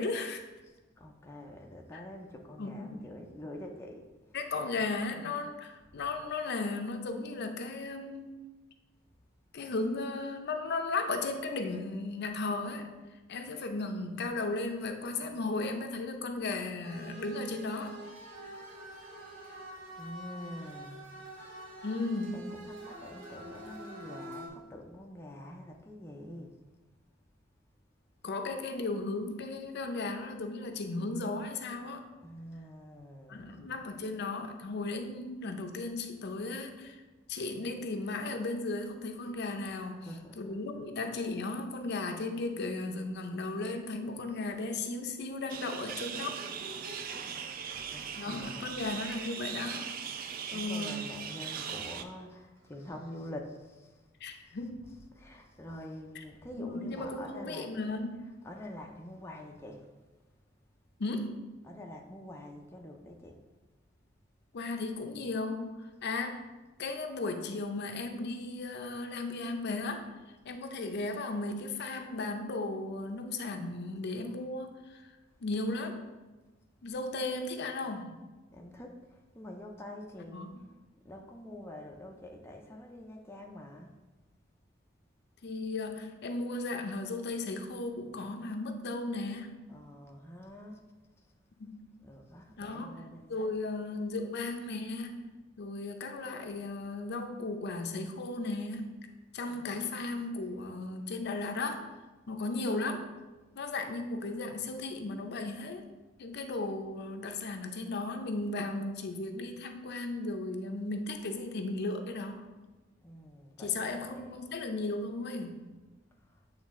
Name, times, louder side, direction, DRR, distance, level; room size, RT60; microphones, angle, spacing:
voice 1, 0.0-0.5 2.6-3.0 4.3-8.4 9.5-12.9 13.3-17.9 18.4-18.6 21.8-22.4 28.2-32.0 33.3-37.0 37.3-40.1 40.4-46.4 46.8-47.0 48.2-51.2 54.2-54.8 56.6-58.3 61.0-61.5 64.5-66.4 66.8-70.1 70.5-75.1 75.4-76.0 76.8-78.2 80.3-80.5 85.4-89.6 91.6-91.9 92.6-92.9 93.3-95.2 95.6-99.0 99.3-101.9 102.3-103.1 103.6-105.8 106.2-112.5 113.6-115.6, left 3 dB, 55° left, 5 dB, 0.5 m, -35 dB
voice 2, 0.6-4.3 15.3-15.5 20.0-21.1 22.3-26.6 32.2-33.7 39.6-40.6 46.3-46.4 47.0-49.0 50.5-57.8 58.2-59.9 61.6-63.4 78.5-80.6 81.0-83.9 89.7-90.8 91.2-91.3 92.0-93.5 99.5-100.2 113.0-114.4 116.1-116.4, left 1 dB, 15° left, 1 dB, 0.5 m, -47 dB
sound 1, 16.8-24.5, right 1 dB, 70° right, 1.6 m, -46 dB
sound 2, 45.5-52.0, right 7 dB, 45° right, 0.4 m, -39 dB
sound 3, 46.0-48.6 48.9-50.2 50.5-50.6 50.9-51.0 51.4-51.5 52.6-53.6, right 1 dB, 90° right, 1.2 m, -53 dB
8.2 x 3.2 x 3.6 m, 1.2 s
head